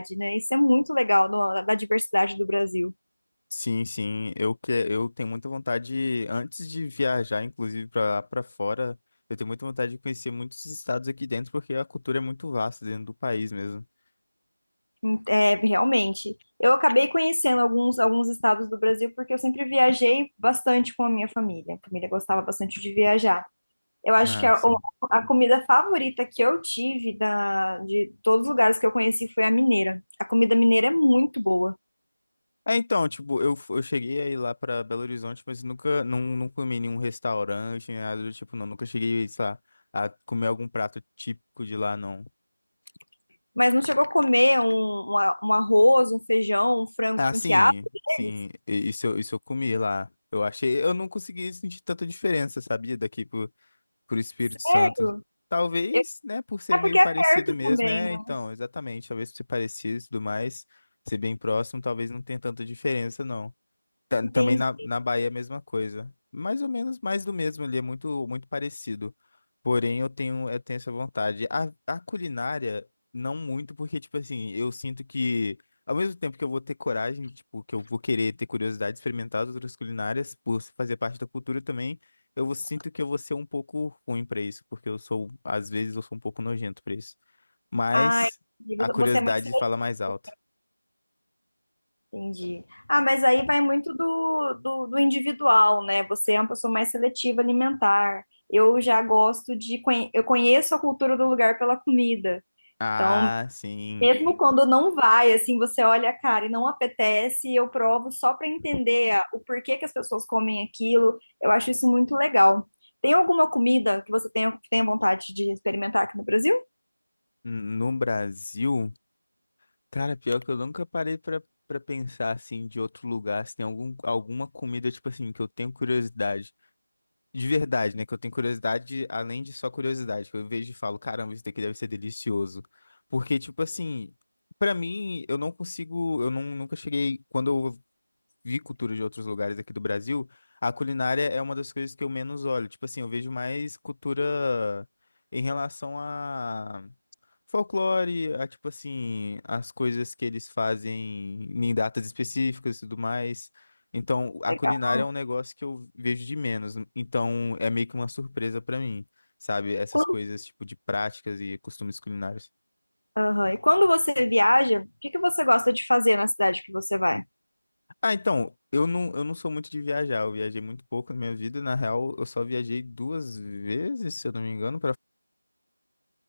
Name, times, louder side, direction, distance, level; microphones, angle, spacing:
voice 1, 0.0-2.9 15.0-16.3 16.6-23.5 24.0-24.8 25.1-31.7 43.6-47.2 47.5-47.7 48.1-48.3 54.6-55.2 55.9-56.0 56.7-58.3 64.4-64.6 87.9-88.3 88.6-89.6 92.1-92.6 92.9-98.2 98.5-102.4 103.0-103.3 104.0-112.6 113.0-116.6 154.5-155.0 159.9-160.1 163.2-167.2, left 1 dB, 55° left, 1.6 m, -22 dB
voice 2, 3.5-9.0 9.3-13.8 24.2-24.8 32.7-39.6 39.9-42.3 47.2-47.8 48.2-53.5 54.1-55.1 55.5-60.6 61.1-63.5 64.1-69.1 69.6-72.9 73.1-75.6 75.9-82.0 82.4-84.6 84.9-87.1 87.7-88.3 88.8-90.3 102.8-104.1 117.4-118.9 119.9-121.4 121.7-126.5 127.3-132.6 133.1-134.1 134.6-137.8 138.4-140.3 140.6-144.8 145.3-146.9 147.5-153.5 153.9-159.0 159.4-162.5 168.0-175.0, left 3 dB, 15° left, 1.0 m, -29 dB
figure-of-eight pair, 180°, 0 cm